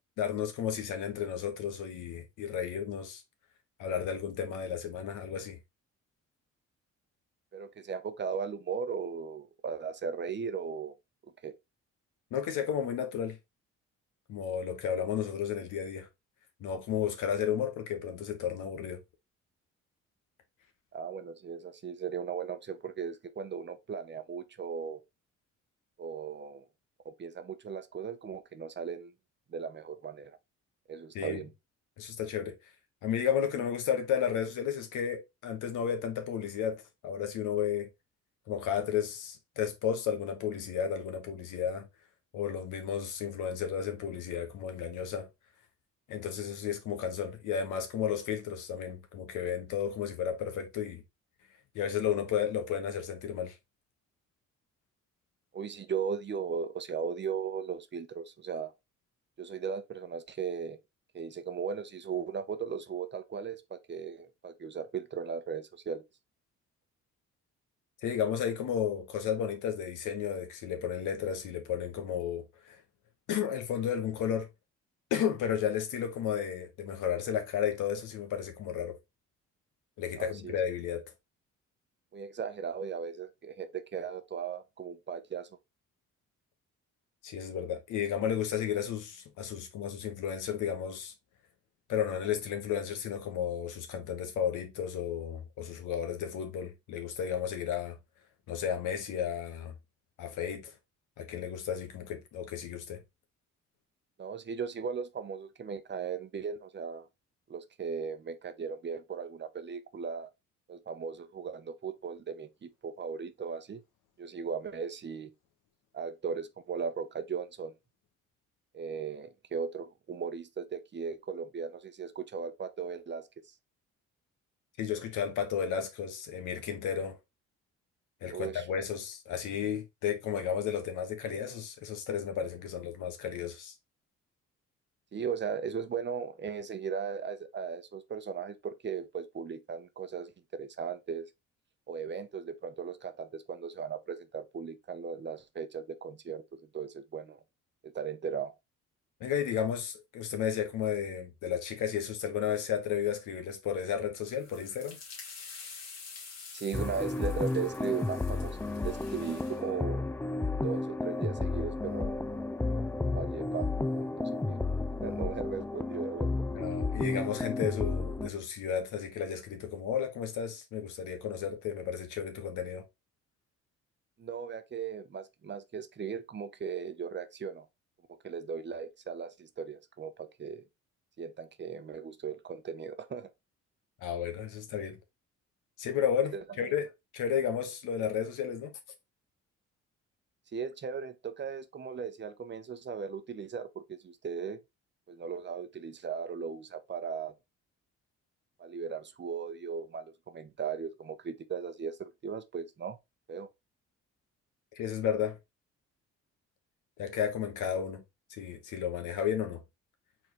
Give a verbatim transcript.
darnos como cizaña entre nosotros y, y reírnos, hablar de algún tema de la semana, algo así. Pero que sea enfocado al humor o a hacer reír o, o qué. No que sea como muy natural, como lo que hablamos nosotros en el día a día. No como buscar hacer humor porque de pronto se torna aburrido. Ah, bueno, sí, es así, sería una buena opción porque es que cuando uno planea mucho o, o piensa mucho en las cosas, como que no salen de la mejor manera. Eso está Sí, bien. eso está chévere. A mí, digamos, lo que no me gusta ahorita de las redes sociales es que antes no había tanta publicidad. Ahora sí uno ve como cada tres, tres posts alguna publicidad, alguna publicidad, o los mismos influencers hacen publicidad como engañosa. Entonces eso sí es como cansón. Y además como los filtros también, como que ven todo como si fuera perfecto y, y a veces lo, uno puede, lo pueden hacer sentir mal. Uy, sí, yo odio, o sea, odio los filtros. O sea, yo soy de las personas que, que dice como, bueno, si subo una foto, lo subo tal cual es, ¿para qué, para qué usar filtro en las redes sociales? Sí, digamos ahí como cosas bonitas de diseño, de que si le ponen letras, si le ponen como el fondo de algún color. Pero ya el estilo como de, de mejorarse la cara y todo eso sí me parece como raro. Le quita No, como sí, es credibilidad. muy exagerado y a veces que gente queda toda como un payaso. Sí, eso es verdad. Y digamos le gusta seguir a sus, a sus, como a sus influencers, digamos, pero no en el estilo influencer, sino como sus cantantes favoritos o, o sus jugadores de fútbol. Le gusta, digamos, seguir a, no sé, a Messi, a, a Fate. ¿A quién le gusta así como que, o que sigue usted? No, sí, yo sigo a los famosos que me caen bien, o sea, los que me cayeron bien por alguna película, los famosos jugando fútbol de mi equipo favorito, así. Yo sigo a Messi, a actores como La Roca Johnson, eh, que otros humoristas de aquí de Colombia, no sé si has escuchado al Pato Velázquez. Sí, yo escuchaba al Pato Velascos, Emir Quintero, el Uy, Cuentahuesos, así de, como digamos, de los demás de calidad, esos, esos tres me parecen que son los más calidosos. sí, o sea, eso es bueno eh, seguir a, a- a esos personajes porque pues publican cosas interesantes o eventos. De pronto los cantantes cuando se van a presentar publican lo- las fechas de conciertos, entonces es bueno estar enterado. Venga, y digamos, que usted me decía como de, de las chicas y eso, ¿usted alguna vez se ha atrevido a escribirles por esa red social, por Instagram? Sí, una vez le traté de escribir una famosa, le escribí como dos o tres días seguidos, pero fallé, pa, no sé qué, no me respondió de vuelta. Ah, y digamos gente de su, de su ciudad, así que le haya escrito como, hola, ¿cómo estás? Me gustaría conocerte, me parece chévere tu contenido. No, vea que más, más que escribir, como que yo reacciono, como que les doy likes a las historias, como para que sientan que me gustó el contenido. Ah, bueno, eso está bien. Sí, pero bueno, ¿Usted también? chévere, chévere, digamos, lo de las redes sociales, ¿no? Sí, es chévere, toca es como le decía al comienzo, saberlo utilizar, porque si usted pues no lo sabe utilizar o lo usa para, para liberar su odio, malos comentarios, como críticas así destructivas, pues no, feo. Sí, eso es verdad. Ya queda como en cada uno, si, si lo maneja bien o no.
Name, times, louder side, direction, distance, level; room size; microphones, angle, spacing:
voice 1, 0.2-3.2 3.8-5.6 12.3-13.4 14.3-16.1 16.6-19.0 31.1-31.4 32.0-32.5 33.0-37.9 38.5-41.9 42.3-45.3 46.1-51.0 51.7-53.6 68.0-72.8 73.3-74.5 75.1-79.0 80.0-81.0 87.2-91.1 91.9-97.9 98.5-99.7 100.2-100.7 101.2-103.0 124.8-127.2 128.2-133.7 149.2-155.0 166.5-172.8 184.0-185.0 185.8-188.8 204.7-205.4 207.0-208.0 208.3-209.6, left 8 dB, 90° left, 1.3 m, -33 dB
voice 2, 7.5-10.9 11.4-11.5 20.9-25.0 26.0-26.6 27.0-29.1 29.5-30.4 30.9-31.5 55.5-58.7 59.4-60.8 61.1-66.0 80.2-80.6 82.1-85.5 104.2-107.1 107.5-110.3 110.7-113.8 114.2-115.3 115.9-117.7 118.7-123.2 128.3-128.6 135.1-141.3 141.9-147.4 147.8-148.5 156.5-158.6 158.8-160.1 160.6-162.2 163.1-163.7 163.9-164.6 165.0-166.3 174.2-177.7 178.2-180.6 181.2-183.3 186.3-186.4 190.5-194.6 195.1-197.3 198.6-203.0 203.3-203.5, right 6 dB, 35° right, 0.7 m, -37 dB
sound 1, 154.2-159.6, left 5 dB, 60° left, 1.9 m, -48 dB
sound 2, 156.7-168.3, left 3 dB, 10° left, 0.3 m, -32 dB
4.4 x 3.9 x 3.0 m
cardioid pair, 90°, 30 cm